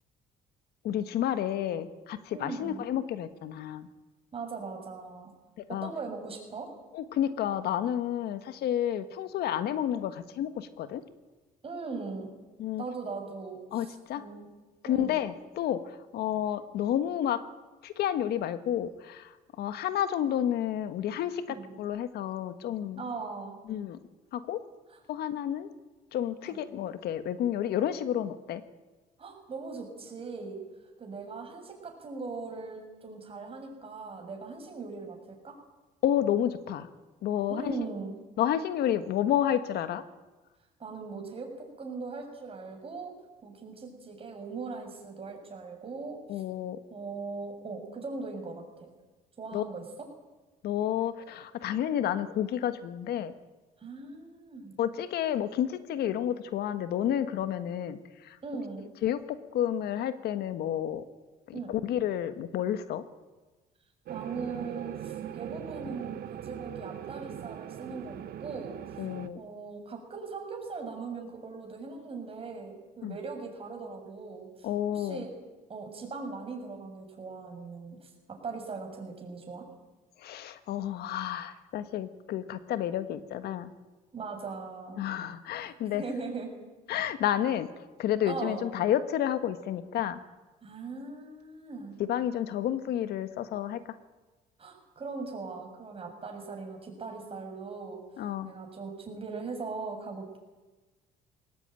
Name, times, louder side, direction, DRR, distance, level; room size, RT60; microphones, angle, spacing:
voice 1, 0.8-3.9 5.6-5.9 6.9-11.0 12.6-12.8 13.7-14.2 14.8-17.4 17.8-23.0 23.7-24.0 24.3-24.6 25.1-25.7 26.1-28.6 36.0-36.9 37.2-37.7 38.4-40.0 46.3-46.8 49.5-49.6 50.6-53.3 54.8-58.4 59.0-61.0 61.5-63.0 69.0-69.4 73.0-73.2 74.6-75.2 80.2-83.7 85.0-86.0 86.9-87.7 88.0-90.2 92.0-94.0 98.2-98.5, left 10 dB, 70° left, 11 dB, 1.5 m, -30 dB
voice 2, 2.3-2.8 4.3-5.3 5.7-6.7 11.6-12.3 12.8-13.8 14.2-14.5 14.8-15.2 21.5-21.7 23.0-23.6 26.4-26.6 29.2-30.6 31.0-35.6 37.5-38.2 40.8-43.1 43.4-46.2 46.9-48.9 49.4-49.8 53.8-54.8 58.4-58.9 61.5-61.7 64.1-68.8 69.4-74.7 74.9-75.3 75.7-79.7 84.1-85.0 85.7-86.6 88.3-88.7 90.6-92.0 94.6-98.0 98.4-100.4, right 4 dB, 35° right, 3 dB, 6.9 m, -40 dB
sound 1, 64.1-69.3, right 11 dB, 65° right, 1.3 m, -40 dB
21.5 x 18.5 x 9.1 m, 1.2 s
cardioid pair, 110°, 17 cm